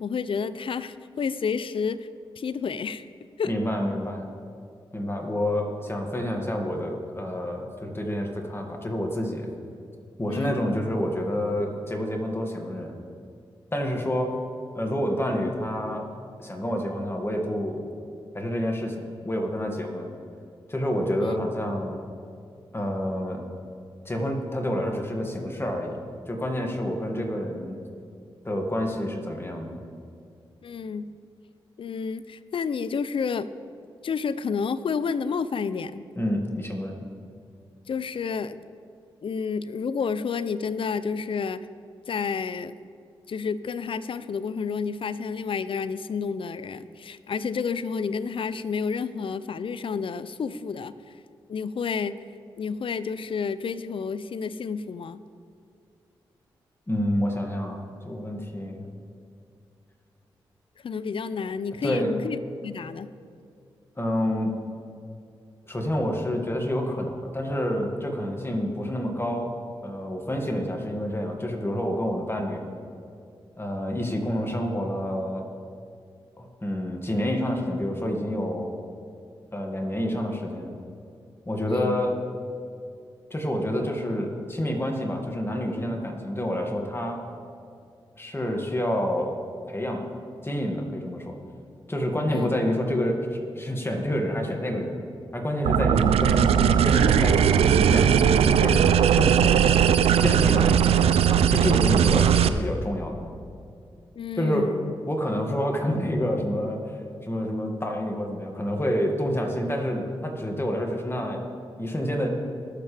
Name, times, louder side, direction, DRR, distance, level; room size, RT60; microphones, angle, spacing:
voice 1, 0.0-2.1 2.4-3.0 3.4-3.5 10.3-10.6 21.2-21.4 30.6-31.1 31.8-33.5 34.0-36.0 37.9-38.6 39.2-41.6 42.1-42.7 43.3-50.9 51.5-52.2 52.6-55.2 60.8-63.1 81.7-82.0 92.3-92.6 104.2-104.9, left 5 dB, 60° left, 15 dB, 0.5 m, -30 dB
voice 2, 3.4-4.3 4.9-9.5 10.2-13.0 13.7-14.4 14.7-16.1 16.4-17.8 18.3-20.1 20.7-22.0 22.7-23.4 24.1-26.0 26.3-27.8 28.4-29.8 36.2-37.0 56.9-58.8 61.8-62.2 64.0-64.7 65.7-69.6 69.8-72.7 73.6-75.5 76.4-78.7 79.5-80.8 81.5-82.2 83.3-87.2 88.2-89.4 89.7-90.1 90.4-91.4 91.9-95.0 95.3-99.7 100.2-103.2 104.3-104.8 105.1-106.8 107.2-111.4 111.8-112.3, equal, 25° left, 1 dB, 2.1 m, -28 dB
sound 1, 95.6-102.5, right 8 dB, 80° right, 0.5 m, -19 dB
20.0 x 7.5 x 3.4 m, 2.4 s
supercardioid pair, 45°, 10 cm